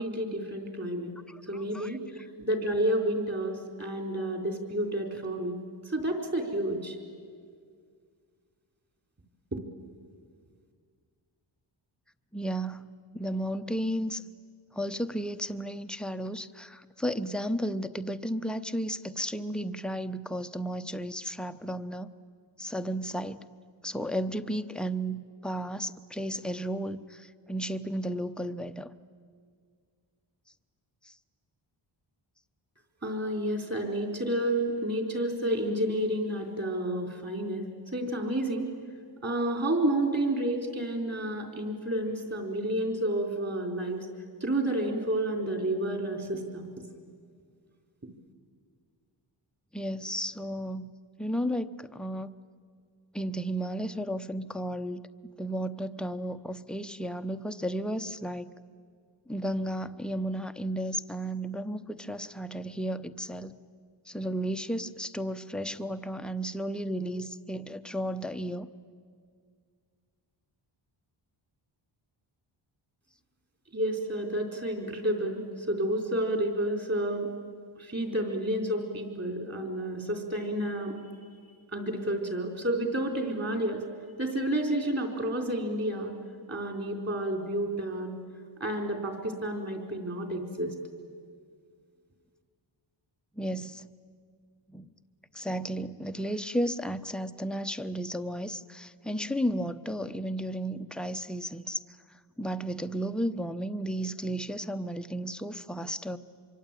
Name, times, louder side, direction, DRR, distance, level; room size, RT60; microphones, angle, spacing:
voice 1, 0.0-1.1 1.5-5.6 5.8-7.0 33.0-37.6 37.9-38.7 39.2-44.0 44.4-46.7 73.7-77.3 77.8-81.0 81.7-83.8 84.2-86.1 86.5-88.1 88.6-90.7, right 1 dB, 30° right, 4 dB, 4.2 m, -30 dB
voice 2, 1.3-2.0 12.3-14.2 14.7-22.1 22.6-23.4 23.8-28.9 31.0-31.1 49.7-50.9 51.2-52.3 53.1-58.5 59.3-63.5 64.1-68.7 93.4-93.9 94.7-94.9 95.3-101.8 102.4-106.2, equal, ahead, 9 dB, 0.7 m, -33 dB
25.5 x 23.5 x 9.1 m, 2.1 s
wide cardioid pair, 115°, 48 cm